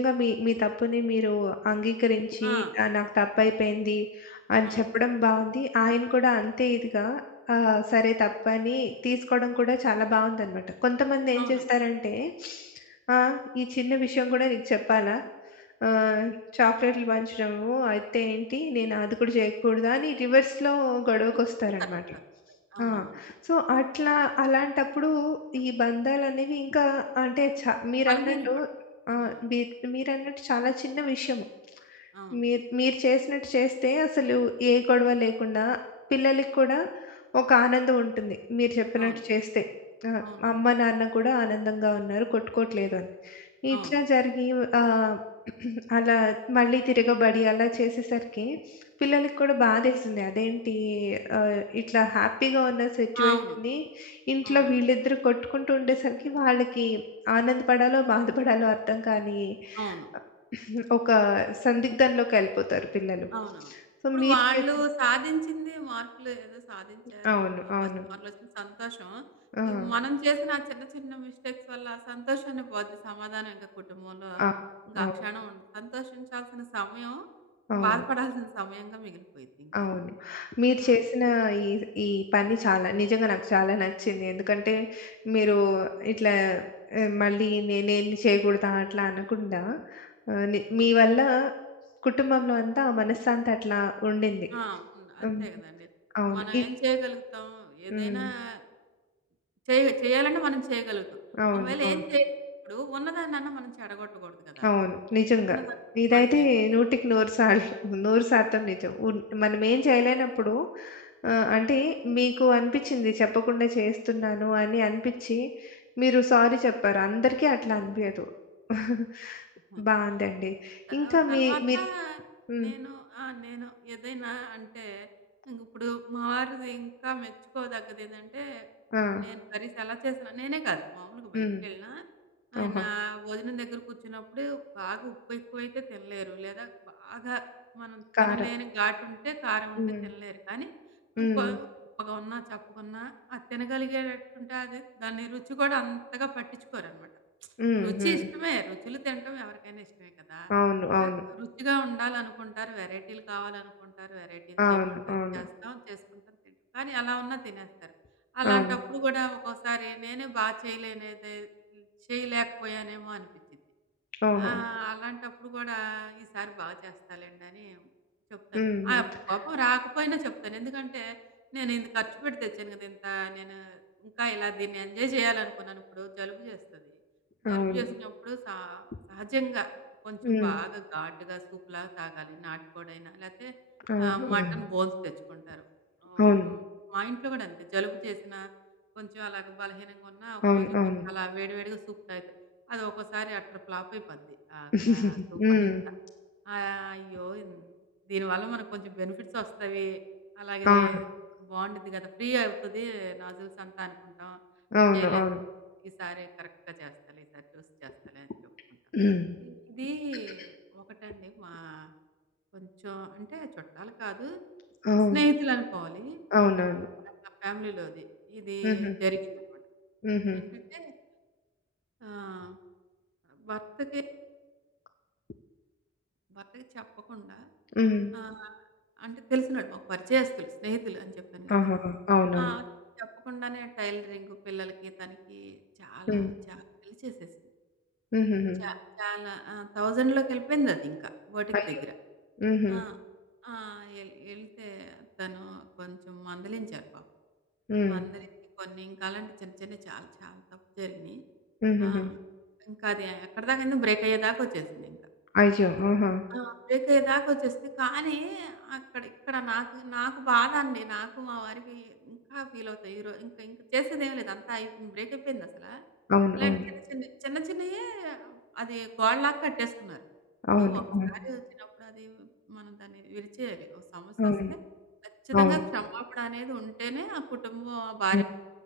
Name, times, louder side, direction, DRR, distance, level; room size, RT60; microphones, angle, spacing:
voice 1, 0.0-7.2 7.5-12.8 13.1-15.2 15.5-22.0 22.8-28.7 29.1-31.4 31.9-35.8 36.1-39.7 40.0-45.2 45.6-53.4 53.6-60.0 60.5-63.3 63.7-63.8 64.0-64.6 67.2-68.1 69.6-69.9 74.4-74.5 75.0-75.2 77.7-78.0 79.7-91.5 92.0-94.5 95.2-95.5 96.1-96.7 97.9-98.3 101.4-102.0 104.6-105.6 106.0-118.3 118.7-119.5 119.8-121.8 122.5-122.8 128.9-129.2 131.3-131.7 132.6-132.9 138.1-138.5 139.8-140.1 141.2-141.6 147.6-148.2 150.5-151.2 154.6-155.4 158.4-158.8 164.2-164.6 168.5-169.0 177.4-177.8 180.2-180.6 183.9-184.6 186.2-186.6 190.4-191.1 194.7-195.8 200.6-201.0 204.7-205.4 208.9-209.4 214.8-215.2 216.3-216.9 218.6-219.0 220.0-220.4 227.8-228.1 231.5-232.6 236.1-236.3 238.1-238.6 241.5-241.6 242.4-242.8 247.7-248.1 251.6-252.1 255.3-256.2 266.1-266.7 270.5-271.1 274.2-274.5 275.3-275.6 278.1-278.2, left 4 dB, 50° left, 9 dB, 0.5 m, -25 dB
voice 2, 2.4-2.7 4.6-4.8 11.3-11.6 21.8-21.9 22.1-22.2 22.7-23.2 28.1-28.5 29.1-29.4 32.1-32.4 39.0-39.2 40.2-40.6 43.7-44.0 53.2-53.6 54.4-54.8 59.7-60.1 63.3-63.7 64.1-69.2 69.6-74.4 74.9-77.3 77.7-79.9 80.8-80.9 94.5-95.9 96.3-98.6 99.7-101.1 101.5-102.3 102.7-104.7 105.5-105.7 106.1-106.5 119.7-119.8 120.9-122.2 122.6-125.1 125.5-128.7 129.1-132.0 132.5-136.7 137.0-137.4 137.7-140.7 141.2-141.7 142.0-146.5 146.7-147.1 147.8-150.5 151.0-156.2 156.7-157.9 158.3-161.5 161.7-163.3 164.4-167.8 168.3-171.1 171.5-177.0 177.4-179.7 180.0-183.5 184.0-185.6 186.0-186.6 186.9-188.5 189.0-192.2 192.7-194.2 194.5-195.7 196.5-197.7 198.1-200.0 200.4-201.0 201.4-204.4 204.9-205.4 205.8-206.5 206.8-208.3 209.4-211.9 212.5-213.5 213.8-214.4 215.1-216.2 217.4-219.4 220.3-220.9 222.0-222.6 223.4-224.0 226.3-227.5 228.1-228.6 229.0-231.5 232.3-232.6 233.0-237.3 238.6-241.9 242.7-243.0 243.4-247.0 247.8-248.3 248.6-251.2 251.8-252.2 252.6-255.0 256.3-265.8 266.4-270.0 270.5-274.3 275.4-278.2, right 4 dB, 85° right, 12 dB, 0.9 m, -33 dB
16.5 x 7.1 x 7.0 m, 1.3 s
head